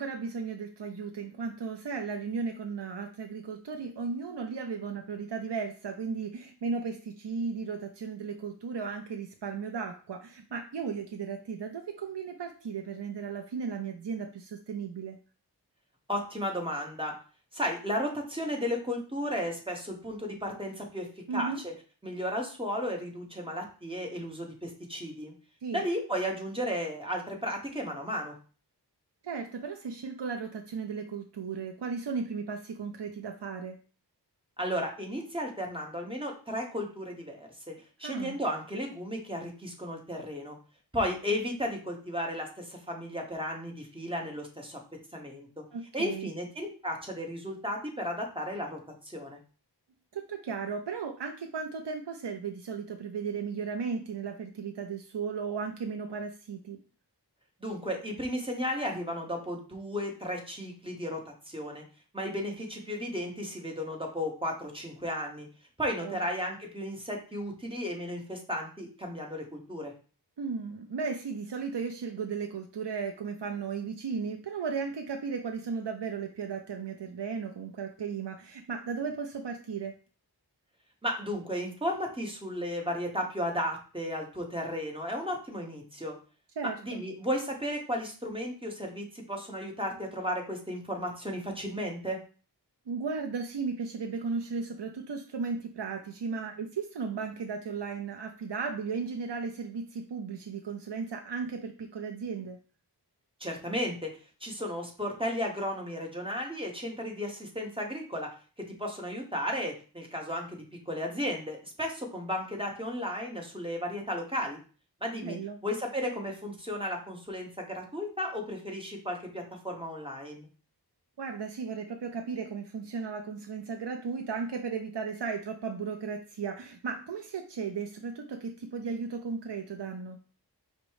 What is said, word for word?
ancora bisogno del tuo aiuto, in quanto, sai, alla riunione con altri agricoltori, ognuno lì aveva una priorità diversa, quindi meno pesticidi, rotazione delle colture o anche risparmio d'acqua. Ma io voglio chiedere a te, da dove conviene partire per rendere alla fine la mia azienda più sostenibile? Ottima domanda. Sai, la rotazione delle colture è spesso il punto di partenza più Mhm. efficace, migliora il suolo e riduce malattie e l'uso di pesticidi. Da Sì. lì puoi aggiungere altre pratiche mano a mano. Certo, però se scelgo la rotazione delle colture, quali sono i primi passi concreti da fare? Allora, inizia alternando almeno tre colture diverse, Ah, scegliendo anche legumi che arricchiscono il terreno. Poi evita di coltivare la stessa famiglia per anni di fila nello stesso appezzamento. ok. E infine tieni traccia dei risultati per adattare la rotazione. Tutto chiaro, però anche quanto tempo serve di solito per vedere miglioramenti nella fertilità del suolo o anche meno parassiti? Dunque, i primi segnali arrivano dopo due tre cicli di rotazione, ma i benefici più evidenti si vedono dopo quattro cinque anni. Poi Oh. noterai anche più insetti utili e meno infestanti cambiando le culture. Mm, beh sì, di solito io scelgo delle colture come fanno i vicini, però vorrei anche capire quali sono davvero le più adatte al mio terreno, comunque al clima. Ma da dove posso partire? Ma dunque, informati sulle varietà più adatte al tuo terreno, è un ottimo inizio. Ma Certo. dimmi, vuoi sapere quali strumenti o servizi possono aiutarti a trovare queste informazioni facilmente? Guarda, sì, mi piacerebbe conoscere soprattutto strumenti pratici, ma esistono banche dati online affidabili o in generale servizi pubblici di consulenza anche per piccole aziende? Certamente, ci sono sportelli agronomi regionali e centri di assistenza agricola che ti possono aiutare nel caso anche di piccole aziende, spesso con banche dati online sulle varietà locali. Ma dimmi, Bello. vuoi sapere come funziona la consulenza gratuita o preferisci qualche piattaforma online? Guarda, sì, vorrei proprio capire come funziona la consulenza gratuita, anche per evitare, sai, troppa burocrazia. Ma come si accede e soprattutto che tipo di aiuto concreto danno?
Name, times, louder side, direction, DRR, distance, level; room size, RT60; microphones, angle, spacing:
voice 1, 0.0-15.2 21.3-21.6 25.6-25.8 29.2-33.8 38.0-38.4 45.7-46.3 50.1-56.8 66.0-66.2 70.4-79.9 86.6-87.0 92.9-102.6 115.2-115.6 121.2-130.2, right 5 dB, 85° right, 3 dB, 0.6 m, -35 dB
voice 2, 16.1-17.1 17.5-21.1 21.3-21.7 22.0-25.3 25.7-28.3 34.6-40.6 40.9-44.8 45.1-45.6 45.9-48.8 49.0-49.4 57.6-61.8 62.1-65.5 65.8-69.9 81.0-86.1 86.8-92.2 103.4-114.6 115.0-120.5, equal, 15° right, 1 dB, 1.2 m, -34 dB
5.1 x 2.2 x 4.7 m, 0.37 s
wide cardioid pair, 50°, 41 cm